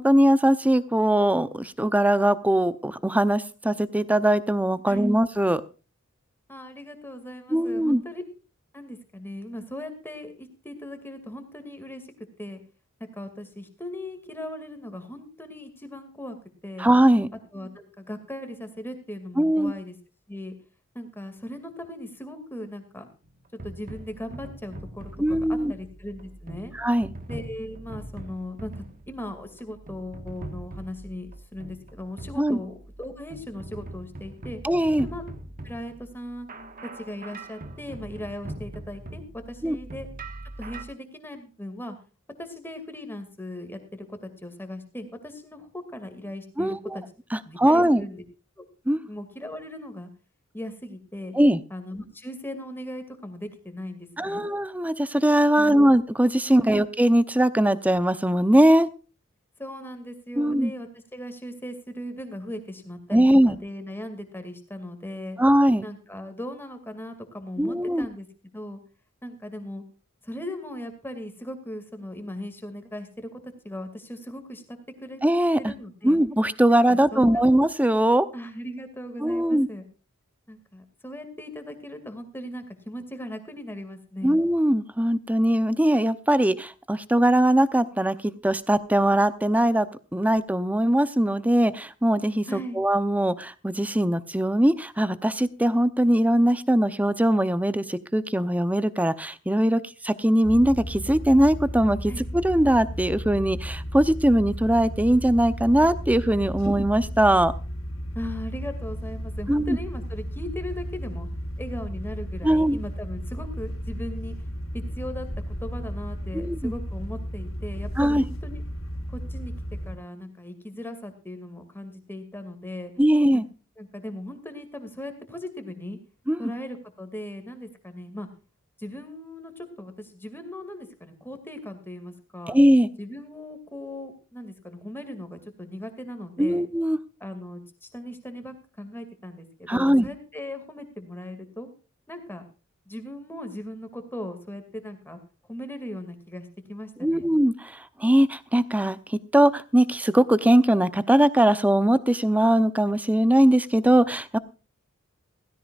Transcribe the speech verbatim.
ほんとに優しいこう人柄がこう、おお話しさせていただいても分かりはい。ます。あ、ありがとうございます。ほんうん。とになんですかね、今そうやって言っていただけるとほんとに嬉しくて、なんか私、人に嫌われるのがほんとに一番怖くて、はい。あとはなんかがっかりさせるっていうのもうん。怖いですし、なんかそれのためにすごくなんか、ちょっと自分で頑張っちゃうところとかがあっうん。たりするんですね。はい。で、まあ、その、ま、た今お仕事の話にするんですけど、お仕はい。事を動画編集のお仕事をしていて、で、ええ。ま、クライアントさんたちがいらっしゃって、ま、依頼をしていただいて、私うん。でちょっと編集できない部分は、私でフリーランスやってる子たちを探して、私の方から依頼してうん。いる子たちあ、もいたりはい。するんですけうん。ど、もう嫌われるのが嫌すぎて、ええ。あの、ま、修正のお願いとかもできてないんですあね。あ、ま、じゃ、それはでもうご自身が余計に辛くなっちゃいますもんね。そうなんですよ。うん。で、私が修正する分が増えてしまったえりとかえ。で悩んでたりしたので、はい。なんかどうなのかなとかもう思ってたん。んですけど、なんかでも、それでもやっぱりすごくその今編集をお願いしてる子たちが私をすごく慕ってくれええ、てあ、るので、うん、お人なん柄だとかそんな思いますよ。あ、ありがとうございます。うん。なんかそうやっていただけるとほんとになんか気持ちが楽になりますうね。ん、ほんとに。ね、やっぱりお人柄がなかったらきっと慕ってもらってないだとないと思いますので、もうぜひそこはい。はもうご自身の強み、あ、私ってほんとにいろんな人の表情も読めるし、空気も読めるから、色々き先にみんなが気づいてないことも気はい。づけるんだっていう風にポジティブに捉えていいんじゃないかなっていう風に思いました。ああ、ありがとうございます。ほんとうん。に今それ聞いてるだけでも笑顔になるぐらい、はい。今多分すごく自分に必要だった言葉だなってすうん。ごく思っていて、やっぱりはい。ほんとにこっちに来てからなんか生きづらさっていうのも感じていたので、いえいあ、え。なんかでもほんとに多分そうやってポジティブにうん。捉えることで、なんですかね、ま、自分のちょっと私、自分のなんですかね、肯定感と言いますか、ええ。自分をこう、なんですかね、褒めるのがちょっと苦手なのうで、ーん。あの、ち下に下にばっか考えてたんですけど、はい。そうやって褒めてもらえると、なんか自分も自分のことをそうやってなんか褒めれるような気がしてきましたね。うん。ね、なんかきっとね、きすごく謙虚な方だからそう思ってしまうのかもしれないんですけど、や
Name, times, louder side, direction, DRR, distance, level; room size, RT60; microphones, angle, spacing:
voice 1, 0.0-5.6 7.5-8.0 16.8-17.3 19.4-19.7 25.2-25.7 26.7-27.1 32.4-32.6 34.6-35.1 39.6-39.8 46.6-47.0 47.3-48.1 48.9-49.1 51.3-51.6 54.2-58.9 60.4-60.7 63.1-63.6 65.4-65.8 67.6-68.1 75.2-75.7 76.0-78.3 79.2-79.7 84.2-89.9 90.1-107.5 109.5-109.8 112.4-112.8 116.3-116.7 118.0-118.2 123.0-123.4 126.3-126.4 132.5-132.9 136.4-137.0 139.7-140.1 147.0-154.4, right 1 dB, 10° right, 13 dB, 0.7 m, -21 dB
voice 2, 6.5-8.2 8.7-12.1 12.4-12.6 13.1-16.4 16.6-16.9 17.5-20.0 20.3-20.5 20.9-23.1 23.6-26.7 27.3-34.6 35.0-35.2 35.6-36.5 37.0-39.2 39.5-40.1 40.6-42.0 42.4-47.0 47.4-48.2 48.6-48.7 49.1-50.1 50.5-51.3 51.7-54.4 55.6-55.8 56.5-56.8 59.6-65.4 65.8-68.3 68.5-68.8 69.2-69.8 70.2-73.4 73.6-75.2 75.6-76.2 76.9-77.5 78.3-79.9 80.5-84.3 92.5-92.8 102.1-102.3 108.1-111.3 111.6-114.3 114.7-118.6 119.1-119.5 119.8-122.9 123.3-123.5 123.8-126.0 126.4-128.3 128.8-132.6 133.0-136.6 137.2-141.7 142.1-142.4 142.9-145.2 145.5-147.3, left 1 dB, 10° left, 7 dB, 2.3 m, -38 dB
sound 1, 23.2-40.8, right 1 dB, 45° right, 1.5 m, -41 dB
sound 2, 100.4-120.0, equal, 85° left, 3.2 m, -34 dB
16.5 x 15.5 x 2.4 m, 0.34 s
head